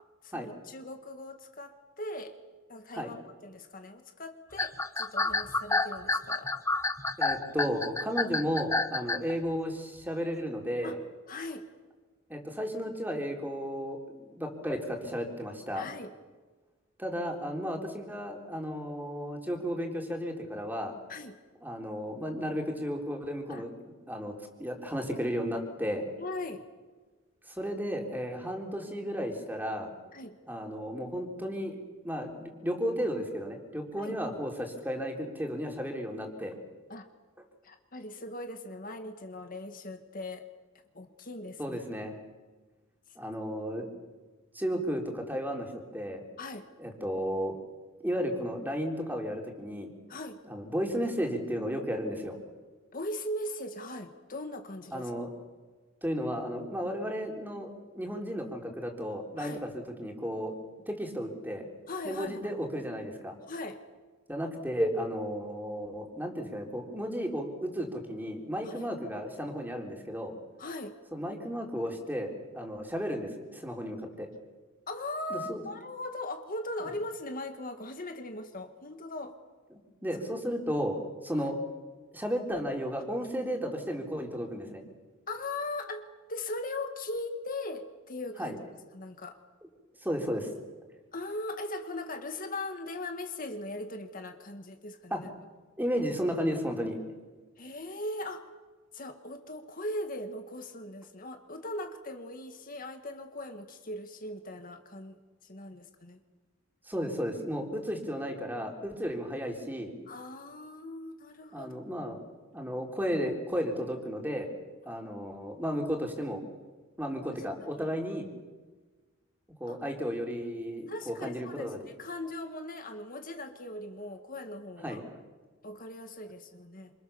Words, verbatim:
はい。中国語を使って、あ、対はい。話語っていうんですかね、を使ってずっとお話しされてるんですか？えっと、彼女も、あの、英語を喋れるのあ、で、はい。えっと、最初のうちは英語ばっかり使って喋ってました。はい。ただ、あの、まあ、私が、あの、中国語を勉強し始めてからは、はい。あの、まあ、なるべく中国語で向こうも、あの、つや話してくれるようになって、はい。それで、えー半年ぐらいしたら、はい。あの、もう本当に、まあ、り旅行程度ですけどね、旅行にはい。はほぼ差し支えない程度には喋れるようになって、あ、やっぱりすごいですね。毎日の練習って大きいんですそうでね。すね。あの、中国とか台湾の人って、はい。えっと、いわゆるこの ライン とかをやるときに、はい。あの、ボイスメッセージっていうのをよくやるんですよ。ボイスメッセージ、はい。どんな感じですか？あの、というのは、あの、まあ、我々の日本人の感覚だと、ライン とはい。かするときに、こう、テキストを打って、はい。で、文字はい。で送るじゃないですか。はい。じゃなくて、あのーなんていうんですかね、こう、文字を打つときに、マイクはい。マークが下の方にあるんですけど、はい。そのマイクマークを押して、あの、喋るんです。スマホに向かって。あで、そ、あ、なるほど。あ、本当だ。ありますね。マイクマーク。初めて見ました。本当だ。で、そうすると、そはい。の、喋った内容が音声データとして向こうに届くんですね。あーあ、で、それを聞いてっていうはい。感じですか、なんか。そうです、そうです。ああ、え、じゃあ、こうなんか留守番電話メッセージのやり取りみたいな感じですかね、なんあ、か。イメージそんな感じです、本当に。へえ、あ、じゃあ、音、声で残すんですね。まあ、打たなくてもいいし、相手の声も聞けるし、みたいな感じなんですかね。そうです、そうです。もう打つ必要ないから、打つよりも早いし、ああ、なるほど。あの、まあ、あの、声で、声で届くので、あの、まあ、向こうとしても、まあ、向こうっていうか、お確かに。互いに、こう、あ、相手をより、こう、確かに感じることがで、そうですね。感情もね、あの、文字だけよりも声の方はい。が分かりやすいですよね。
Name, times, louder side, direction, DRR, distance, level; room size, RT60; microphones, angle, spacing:
voice 1, 0.2-2.4 2.7-6.5 10.8-10.9 11.3-11.7 15.7-16.1 21.1-21.4 23.5-23.6 26.2-26.6 30.1-30.4 34.0-34.2 36.9-37.1 37.6-40.4 40.9-41.8 46.4-46.7 50.1-50.4 52.9-55.1 59.4-59.6 61.9-62.5 63.5-63.8 68.6-68.9 70.6-71.0 74.9-79.4 81.4-81.5 85.3-88.6 88.9-89.4 91.1-95.3 97.6-98.5 98.9-105.2 105.5-106.2 110.1-111.7 117.7-117.9 119.7-119.8 120.9-125.0 125.6-126.9, left 1 dB, 40° left, 6 dB, 1.9 m, -39 dB
sound 1, 4.5-9.3, left 2 dB, 15° left, 1.2 m, -29 dB
voice 2, 7.2-11.0 12.3-15.9 17.0-20.9 21.6-24.3 24.6-26.1 27.5-29.9 30.5-31.8 32.0-36.6 41.6-42.2 43.2-43.9 44.5-46.2 46.8-47.5 48.0-49.9 50.4-52.4 54.9-55.3 56.0-60.5 60.9-61.7 62.0-63.3 64.3-70.3 71.1-74.3 75.3-75.6 79.7-81.0 81.2-81.6 82.1-84.8 88.4-88.6 90.0-90.5 95.1-95.2 95.8-97.0 106.8-109.9 111.5-112.2 112.5-114.5 114.9-116.4 117.0-118.3 119.6-121.8 124.8-125.2, equal, 10° right, 2 dB, 4.0 m, -34 dB
28.5 x 27.5 x 7.1 m, 1.3 s
head